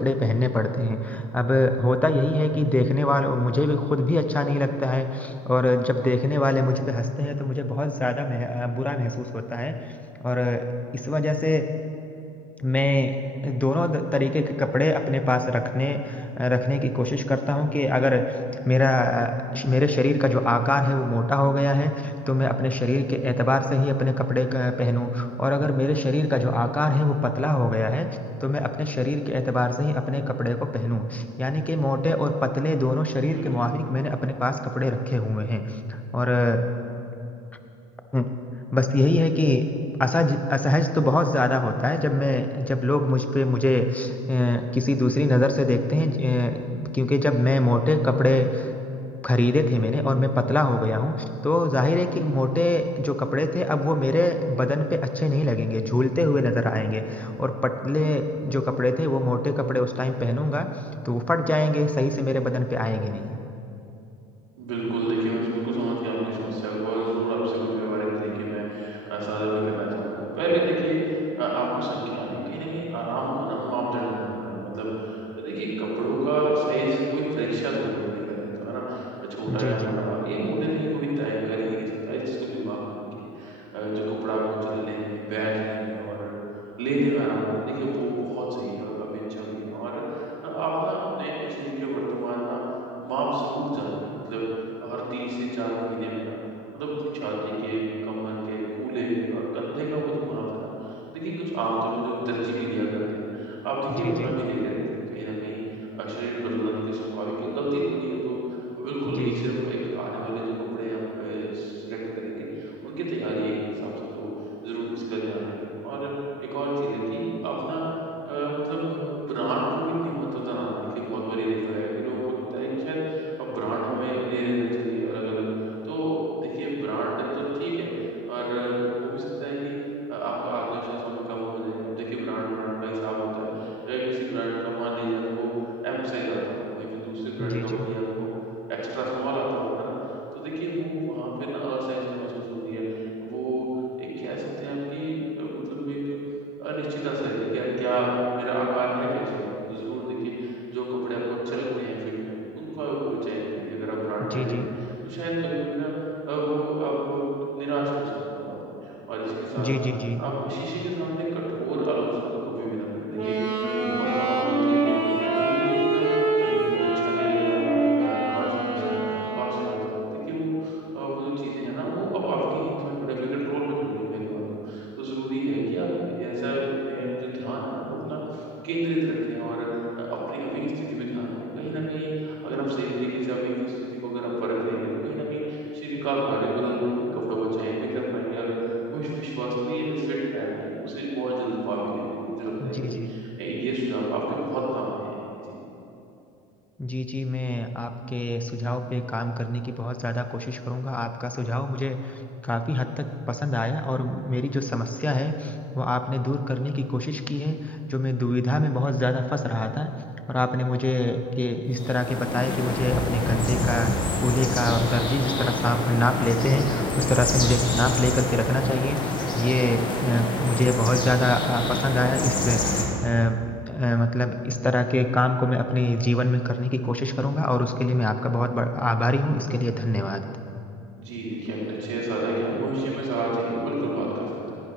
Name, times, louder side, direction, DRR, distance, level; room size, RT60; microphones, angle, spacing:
voice 1, 0.0-9.9 10.2-10.6 10.9-11.6 12.6-13.2 13.4-18.4 18.6-28.1 28.4-36.6 38.1-38.3 38.7-39.7 40.0-48.7 49.2-63.4 79.5-79.8 104.0-104.4 109.1-109.5 137.4-137.9 154.3-154.7 159.6-160.2 192.6-193.1 196.8-209.9 210.3-230.2, left 1 dB, 10° left, 7 dB, 0.9 m, -24 dB
voice 2, 64.6-86.4 86.8-92.6 93.0-94.4 94.8-96.4 96.7-104.8 105.1-114.3 114.6-115.5 115.8-116.1 116.4-129.8 130.1-138.3 138.7-143.7 144.0-146.2 146.6-152.0 152.2-157.3 157.5-158.6 158.8-159.9 160.2-167.6 168.0-192.8 193.0-195.5 231.0-234.6, right 2 dB, 90° right, -5 dB, 3.6 m, -29 dB
Wind instrument woodwind instrument, 163.1-170.0, right 2 dB, 45° right, 3.5 m, -25 dB
sound 1, 211.7-222.9, left 2 dB, 30° left, 1.8 m, -27 dB
18.5 x 11.5 x 3.5 m, 2.8 s
supercardioid pair, 95°, 15 cm